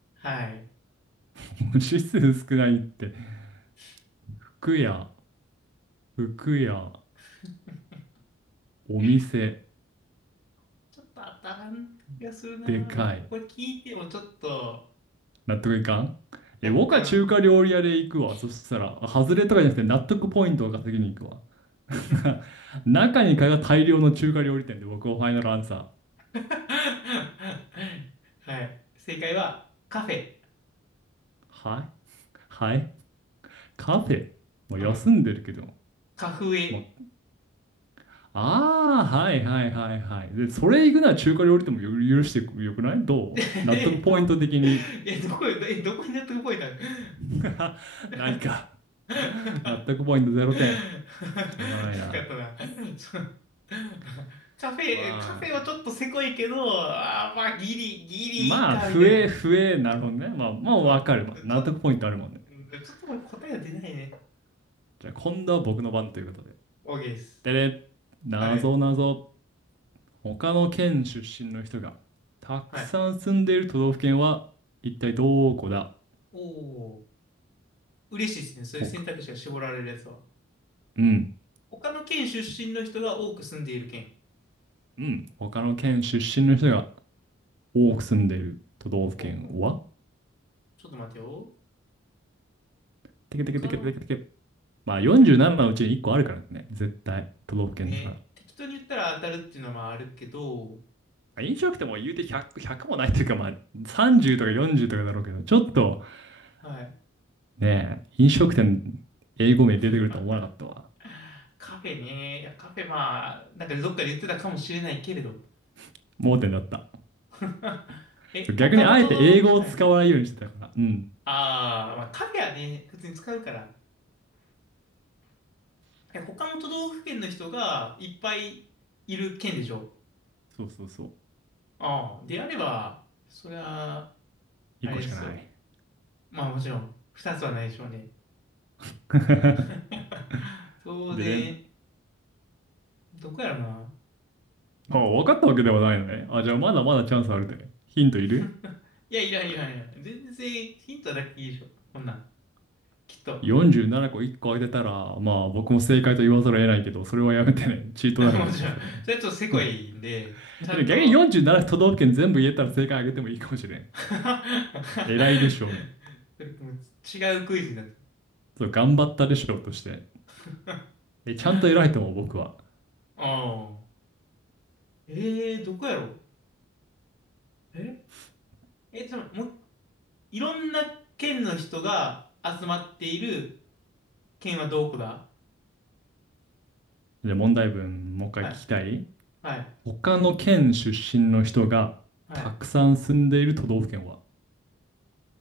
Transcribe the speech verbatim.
はい。文字数少ないって。服屋、服屋、お店、ちょっと当たらん気がするでかい。な。これ聞いてもちょっと、納得いかん？え、若僕は中干。華料理屋で行くわ。そしたら、あ外れとかじゃなくて納得ポイントを稼ぎに行くわ。中にが大量の中華料理店で僕はファイナルアンサー。はい。正解はカフェ。はいはいカフェ。もううん。休んでるけど。カフェ。もう、ああ、はいはいはいはい。で、それ行くなら中華料理店もよ許してよくない？どう納得ポイント的に？え、どこ、え、どこに納得ポイントある？ないか。納得ポイントゼロてん。しょうがないな。よかったな。そうカフェ、カフェはまあ、ちょっとせこいけど、あーまあ、ギリ、ギリいいまあ、か、みたいな。増え、増え、なるほどね。まあ、まあ、うん。わかるわ。ちょ、納得ポイントあるもんね。うんちょっとこれ答えが出ないね。じゃあ、今度は僕の番ということで。OK です。でれ、なぞはい。なぞ。他の県出身の人がたくはい。さん住んでいる都道府県は一体どこだ？おお、嬉しいですね。そういう選ほ択肢が絞られるやつは。うん。他の県出身の人が多く住んでいる県。うん。他の県出身の人が多く住んでいる都道府ほうほう。県は？ちょっと待ってよ。てけてけて他の、けてけてけ。まあよんじゅうななのうちにいっこあるからね。絶対。都道府県だから。ね、適当に言ったら当たるっていうのはまああるけど、まあ飲食店も言うてひゃく、ひゃくもないっていうかまあさんじゅうとかよんじゅうとかだろうけど、ちょっとはい。ね、飲食店英語名出てくると思わなかったわ。カフェね。いや、カフェまあ、なんかどっかで言ってたかもしれないけれど。盲点だった。え、逆にあえて他の都道府、英語をはい。使わないようにしてたから。うん。ああ、まあカフェはね、普通に使うから。え、他の都道府県の人がいっぱいいる県でしょ？そうそうそう。ああ、であれば、それは、あ1個れですよ。しかない。まあもちろん、ふたつはないでしょうね。当でね、然、どこやろな。あ、分かったわけではないのね。あ、じゃあまだまだチャンスあるで。ヒントいる？ いや、いらん、いらん、いらん。全然ヒントだけいいでしょ。こんなん。きっと。よんじゅうなな 個いっこ当てたら、まあ僕も正解と言わざるを得ないけど、それはやめてね。チートだからね、もちろん。それ。それはちょっとせこいんで、ちゃでも逆にんと よんじゅうなな都道府県全部言えたら正解あげてもいいかもしれん。偉いでしょう。違うクイズになって。そう、頑張ったでしょうとして。え、ちゃんと偉いと思う、僕は。ああ。えー、どこやろ？ええ、その、もう、いろんな県の人が集まっている県はどこだ？じゃあ問題文、もう一回聞きはい。たい？はい。他の県出身の人がはい。たくさん住んでいる都道府県は？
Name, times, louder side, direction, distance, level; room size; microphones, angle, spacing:
voice 1, 0.2-0.6 3.8-4.0 7.2-7.4 7.7-7.8 9.0-9.2 11.2-11.9 12.2-13.0 13.3-14.8 16.6-17.2 18.3-18.4 26.3-28.0 28.4-28.7 29.1-29.5 29.9-30.2 34.7-35.1 36.2-36.7 43.3-44.2 44.6-47.1 48.1-48.4 49.1-49.8 50.5-53.2 53.7-59.2 60.8-61.0 61.3-61.6 62.5-64.1 66.8-67.2 68.4-68.7 72.7-72.9 76.3-77.0 78.1-80.2 81.8-84.1 89.2-89.5 90.8-91.5 93.6-93.9 97.8-98.1 98.6-100.8 106.6-106.9 110.3-110.4 111.0-115.4 117.3-118.1 118.3-119.7 121.3-123.7 126.1-128.6 129.1-129.8 131.8-132.9 133.3-134.0 134.8-135.3 136.3-136.9 137.1-138.0 139.7-141.5 143.2-143.9 148.4-148.7 149.1-151.6 151.9-152.2 153.2-153.4 158.2-160.4 160.6-161.1 163.9-166.7 167.0-167.8 170.3-170.8 171.4-171.8 173.2-173.8 175.1-176.1 177.7-177.9 178.9-179.5 180.3-180.9 181.2-182.2 182.4-183.5 184.4-185.2 188.4-188.6 189.4-189.6 192.3-192.5, left 2 dB, 50° left, 4.4 m, -32 dB
voice 2, 1.4-3.3 4.6-5.0 6.2-6.9 8.9-9.5 12.7-13.2 15.5-16.1 16.6-21.3 21.9-22.3 22.6-25.8 31.6-31.8 32.5-32.8 33.6-34.2 34.7-35.6 36.7-36.8 38.3-43.4 43.6-44.8 47.2-48.6 49.2-50.8 51.6-52.2 55.0-55.3 58.4-62.3 65.0-66.3 67.4-67.7 68.2-69.2 70.2-71.9 72.4-74.4 74.8-75.8 78.8-78.9 81.0-81.3 85.0-86.8 87.7-88.5 88.8-89.8 93.3-94.2 94.9-97.2 97.5-98.1 101.4-106.2 107.6-108.8 109.4-110.7 116.2-116.6 118.5-120.3 120.6-121.0 130.6-131.1 134.9-135.4 138.8-139.5 140.3-140.4 141.1-141.4 144.9-147.7 148.0-148.4 153.4-158.5 159.5-159.6 160.7-163.8 165.1-165.8 168.6-170.0 171.3-172.5 187.2-189.0 190.0-191.9 192.3-192.4 192.7-194.2, right 2 dB, 60° right, 0.9 m, -22 dB
7.9 x 6.2 x 7.2 m
head